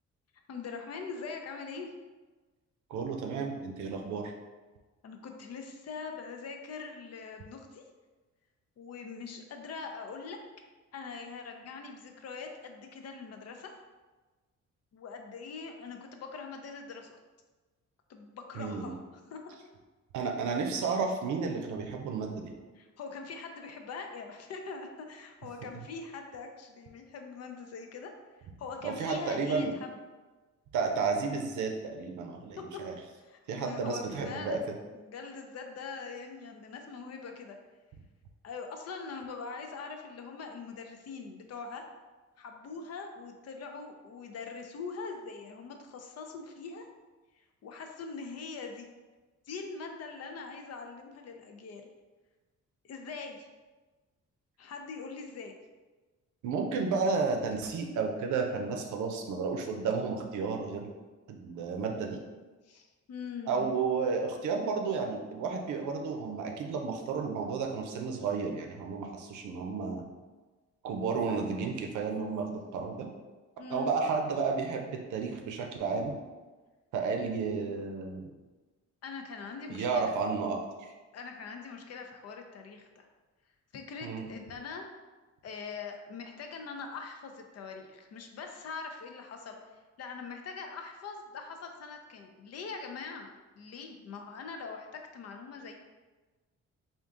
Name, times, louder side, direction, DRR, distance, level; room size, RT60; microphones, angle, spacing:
voice 1, 0.5-1.9 5.0-7.8 8.8-10.4 10.9-13.7 14.9-17.2 18.1-19.0 19.3-19.6 22.8-28.1 28.4-30.0 32.6-32.8 33.1-34.7 34.9-37.6 38.4-41.8 42.4-46.9 47.3-48.9 49.5-51.9 52.8-53.5 54.6-55.6 62.6-63.7 73.6-73.9 79.0-80.1 81.1-83.1 83.7-84.9 85.4-93.3 93.6-95.7, left 4 dB, 60° left, 4 dB, 0.6 m, -42 dB
voice 2, 2.9-4.3 18.5-19.0 20.1-22.4 28.8-29.7 30.7-32.9 33.5-34.6 56.4-60.9 61.3-62.2 63.5-70.0 70.8-73.1 73.7-76.1 76.9-78.3 79.7-80.9 84.0-84.3, right 5 dB, 90° right, 3 dB, 0.6 m, -32 dB
3.5 x 2.5 x 3.7 m, 1.3 s
cardioid pair, 105°, 29 cm